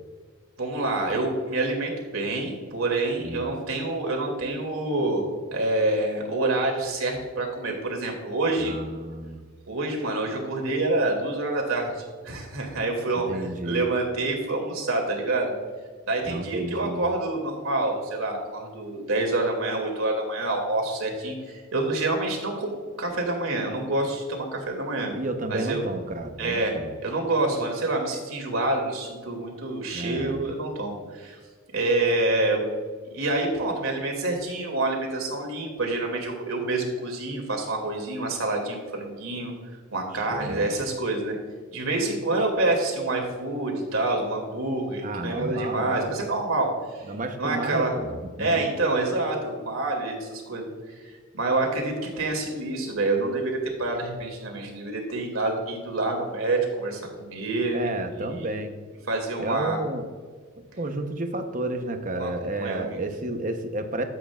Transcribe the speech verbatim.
Vamos lá, eu me alimento bem, porém eu não tenho, eu não tenho é, horário certo para comer. Por exemplo, hoje, hoje, mano, hoje eu acordei era duas horas da tarde. Aí eu fui, al- Entendi. levantei e fui almoçar, tá ligado? Aí tem dia que eu acordo normal, sei lá, acordo dez horas da manhã, oito horas da manhã, almoço certinho. Eu geralmente não como café da manhã, eu não gosto de tomar café da manhã. E eu também Mas não eu, tomo, cara. é, eu não gosto, mano, sei lá, me sinto enjoado, me sinto muito cheio, eu não tomo. É, e aí, pronto, me alimento certinho, uma alimentação limpa. Geralmente eu, eu mesmo cozinho, faço um arrozinho, uma saladinha com franguinho, uma carne, Show. essas coisas, né? De vez em quando eu peço assim, um iFood e tal, um hambúrguer, que Ah, não é nada normal, demais, mas é cara. normal. Ainda mais Não com é aquela. malho. É, então, exato, com alho, essas coisas. Mas eu acredito que tenha sido isso, velho. Eu não deveria ter parado repentinamente. Eu deveria ter ido lá, ido lá no médico, conversar com ele É, também. e, e fazer É uma, um, um conjunto de fatores, né, cara? uma, um É, esse, esse, é,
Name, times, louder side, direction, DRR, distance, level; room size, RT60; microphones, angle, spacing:
voice 1, 0.6-5.2 5.5-8.7 9.7-15.5 16.1-25.2 25.5-25.8 26.4-26.8 27.0-31.4 31.7-32.6 33.1-39.5 39.9-41.4 41.7-48.0 48.4-57.9 58.3-58.5 59.1-59.8 62.2-62.3 62.6-63.0, right 2 dB, 85° right, 1 dB, 2.4 m, -27 dB
voice 2, 8.6-9.4 13.3-13.8 16.3-17.0 25.1-26.9 29.9-30.4 40.3-40.7 45.0-46.1 47.1-48.6 57.7-58.8 59.4-60.1 60.6-64.0, right 2 dB, 40° right, 6 dB, 0.8 m, -31 dB
13.0 x 7.9 x 2.4 m, 1.5 s
head